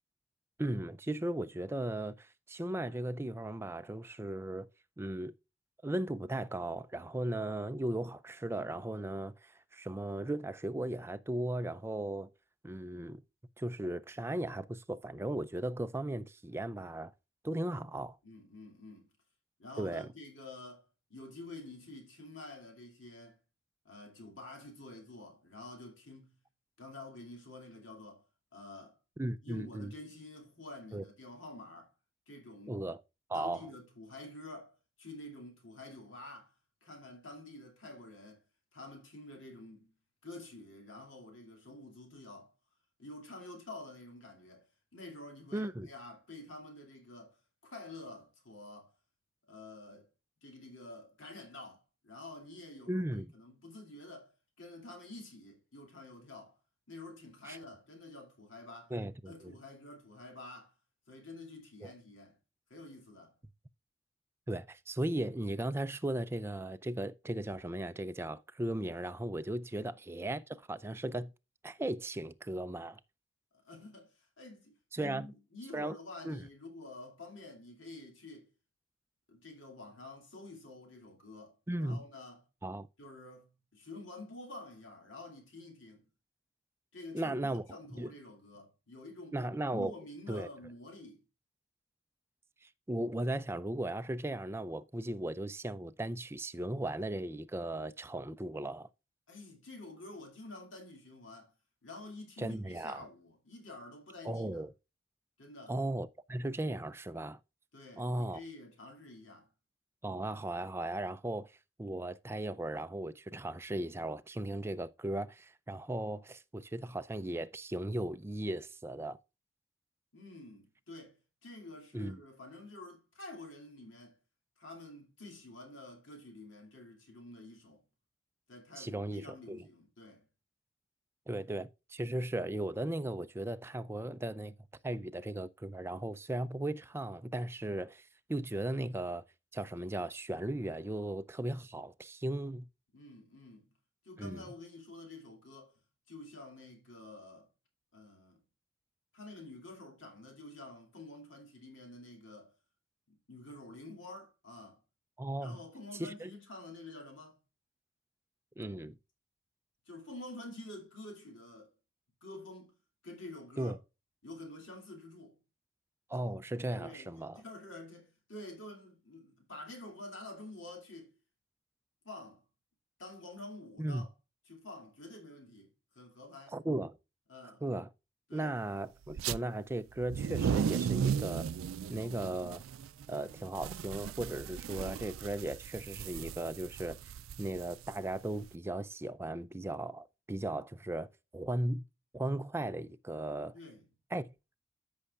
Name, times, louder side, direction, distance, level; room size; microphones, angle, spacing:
voice 1, 0.6-4.7 5.0-5.3 5.8-12.3 12.6-13.2 13.6-17.1 17.4-18.2 19.8-20.1 29.2-29.9 30.9-31.0 32.7-33.0 33.3-33.6 45.5-45.9 52.9-53.3 57.5-57.6 58.9-59.5 61.8-61.9 64.5-71.3 71.6-73.0 74.9-75.3 75.7-76.0 76.2-76.4 81.7-82.0 82.6-82.9 87.1-87.7 88.0-88.1 89.3-89.9 90.3-90.5 92.6-98.9 102.4-103.0 104.2-104.7 105.7-107.4 108.0-108.4 110.0-111.5 111.8-119.2 121.9-122.2 128.8-129.6 131.3-134.5 134.8-139.2 139.5-142.7 144.2-144.5 155.2-155.6 155.9-156.3 158.6-158.9 163.6-163.8 166.1-167.4 173.8-174.1 176.5-177.0 177.6-177.9 178.3-181.5 181.9-182.6 183.1-187.0 187.4-191.1 191.3-191.8 192.1-193.5 194.1-194.5, right 1 dB, 10° right, 0.4 m, -37 dB
voice 2, 18.2-19.1 19.6-23.4 23.8-26.4 26.8-28.2 28.5-29.0 29.4-31.9 32.3-32.8 33.3-36.5 36.8-38.4 38.7-39.9 40.2-42.5 43.0-47.4 47.6-48.9 49.5-50.1 50.4-56.6 56.9-58.9 59.3-60.7 61.1-62.4 62.7-63.4 69.8-69.9 73.5-78.5 79.3-82.4 83.0-86.1 86.9-89.4 89.7-91.2 99.3-101.5 101.8-104.6 105.4-105.8 107.7-109.5 120.1-124.2 124.6-127.8 128.5-130.2 142.9-143.7 144.0-145.7 146.1-147.5 147.9-148.4 149.1-152.5 153.1-154.8 155.4-157.4 159.9-161.7 162.2-162.8 163.0-163.8 164.2-165.4 166.8-171.1 172.0-172.4 173.0-174.1 174.5-176.6 177.3-177.6 178.3-178.5 193.5-193.9, left 2 dB, 70° left, 2.5 m, -49 dB
sound 1, 179.1-179.4 180.0-188.5, right 7 dB, 90° right, 0.3 m, -36 dB
13.5 x 5.5 x 2.4 m
head